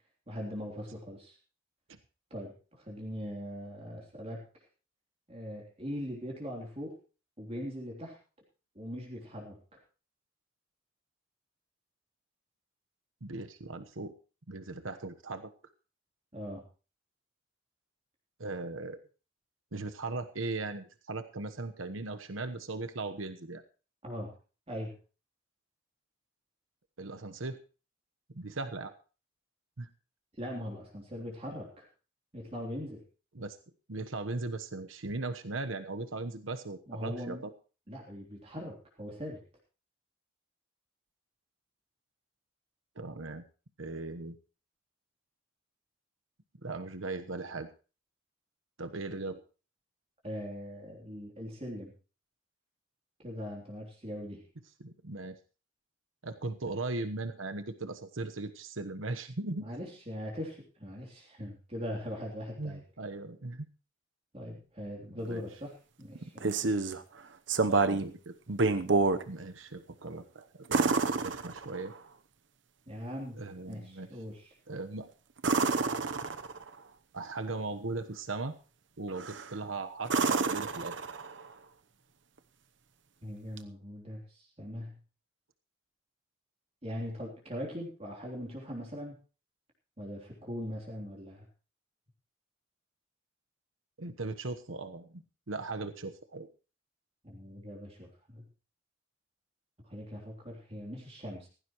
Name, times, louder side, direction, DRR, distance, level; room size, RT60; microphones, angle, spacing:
voice 1, 0.3-1.3 2.3-4.4 5.3-7.0 7.4-8.2 8.7-9.6 16.3-16.6 24.0-24.3 24.7-25.0 30.4-31.9 32.3-33.0 36.9-37.4 37.9-39.4 50.2-51.9 53.2-54.4 59.6-62.8 64.3-66.4 72.9-73.4 73.7-74.5 83.2-85.0 86.8-89.2 90.0-91.5 97.2-98.5 99.8-101.5, equal, 30° right, -1 dB, 3.3 m, -41 dB
voice 2, 13.2-14.1 14.5-15.5 18.4-19.0 19.7-23.6 27.0-27.6 28.3-28.9 29.8-29.9 33.3-33.6 33.9-37.5 43.0-43.4 43.8-44.3 46.6-47.7 48.8-49.4 54.8-55.4 56.2-59.7 62.6-63.7 65.3-65.4 66.4-66.7 67.7-68.3 69.2-71.9 73.4-74.1 74.7-75.1 77.1-78.5 79.0-81.0 94.0-96.5, right 3 dB, 85° right, 9 dB, 1.2 m, -38 dB
sound 1, 66.2-67.0 67.5-68.1 68.5-69.2 70.7-72.0 75.4-76.7 79.2-79.6 80.1-81.5 83.6-83.7, right 3 dB, 65° right, 0.9 m, -28 dB
16.5 x 15.5 x 3.1 m, 0.35 s
head